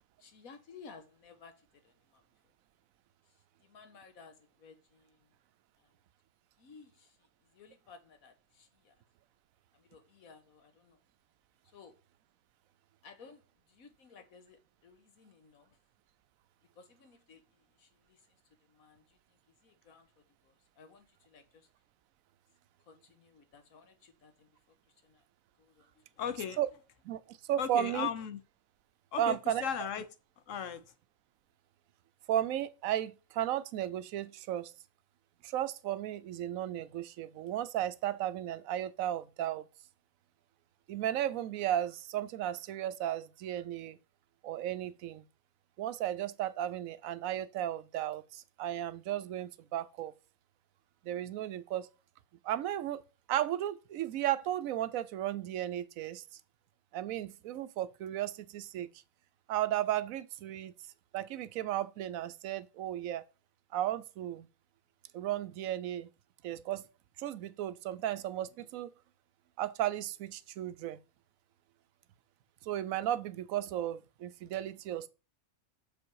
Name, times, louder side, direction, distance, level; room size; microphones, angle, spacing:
voice 1, 0.2-2.3 3.2-3.3 3.6-5.3 5.8-5.9 6.6-8.9 9.7-11.0 11.6-12.0 13.0-15.8 16.7-21.7 22.8-24.6 24.9-25.2 25.6-26.2, left 5 dB, 90° left, 1.6 m, -57 dB
voice 2, 26.2-26.6 27.6-28.4 29.1-30.0 30.5-30.8, left 8 dB, 70° left, 1.1 m, -36 dB
voice 3, 27.0-28.1 29.2-29.9 32.3-34.7 35.4-39.7 40.9-44.0 44.4-45.3 45.8-50.1 51.0-51.9 52.4-53.0 53.3-56.2 56.9-58.9 59.5-60.7 61.1-63.2 63.7-64.5 65.1-66.1 66.4-66.8 67.2-68.9 69.6-71.0 72.6-75.1, right 12 dB, 80° right, 1.0 m, -34 dB
6.7 x 5.3 x 4.7 m
omnidirectional pair, 1.4 m